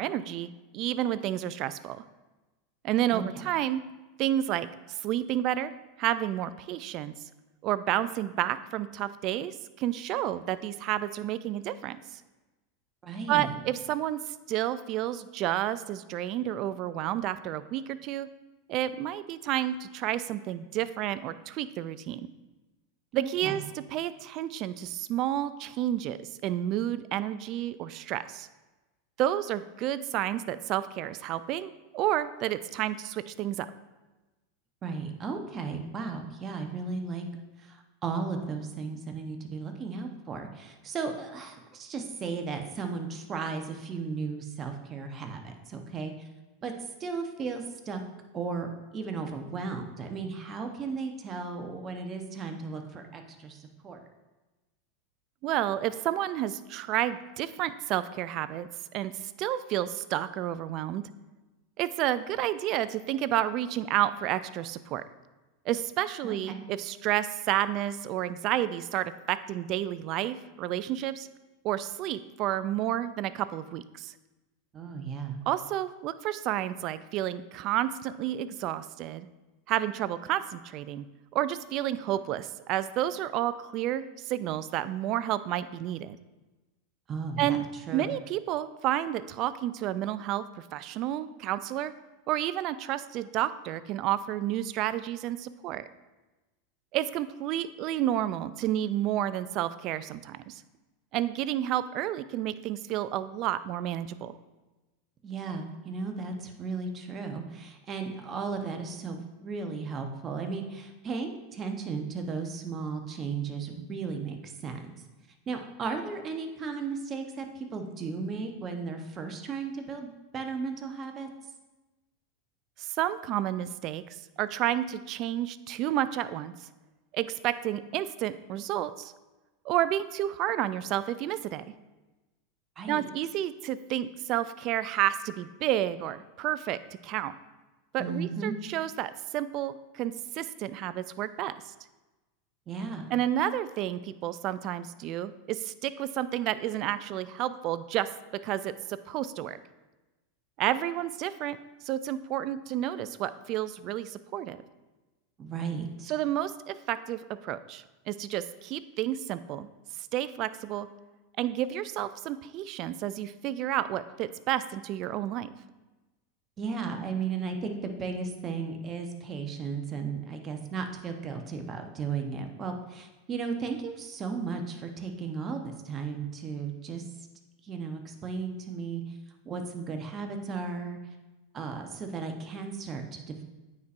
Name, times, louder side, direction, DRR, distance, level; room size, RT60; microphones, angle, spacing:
voice 1, 0.0-2.0 2.8-3.8 4.2-5.7 6.0-7.1 7.6-12.0 13.3-18.3 18.7-22.3 23.1-26.2 26.4-28.5 29.2-33.7 55.4-58.7 58.9-61.0 61.8-65.0 65.7-71.3 71.6-74.1 75.5-79.3 79.7-81.1 81.3-86.2 87.4-87.6 87.9-91.9 92.3-95.8 96.9-100.6 101.1-104.4 122.8-124.0 124.4-126.5 127.1-129.1 129.7-131.6 132.9-137.3 137.9-141.5 143.1-148.1 148.4-149.6 150.6-151.6 151.8-154.6 156.1-159.7 160.1-160.9 161.4-165.5, right 12 dB, 50° right, 14 dB, 0.3 m, -30 dB
voice 2, 3.1-3.5 13.0-13.5 23.2-23.6 34.8-37.2 37.6-46.3 46.6-46.7 47.0-48.0 48.3-54.0 66.2-66.6 74.7-75.4 87.1-88.1 105.2-114.9 115.5-121.3 132.8-133.1 138.0-138.6 142.7-143.1 155.4-156.1 166.6-177.0 177.6-179.0 179.4-181.0 181.5-183.4, right 5 dB, 30° right, 5 dB, 0.9 m, -35 dB
9.1 x 4.2 x 2.5 m, 1.1 s
hypercardioid pair, 110°, 0 cm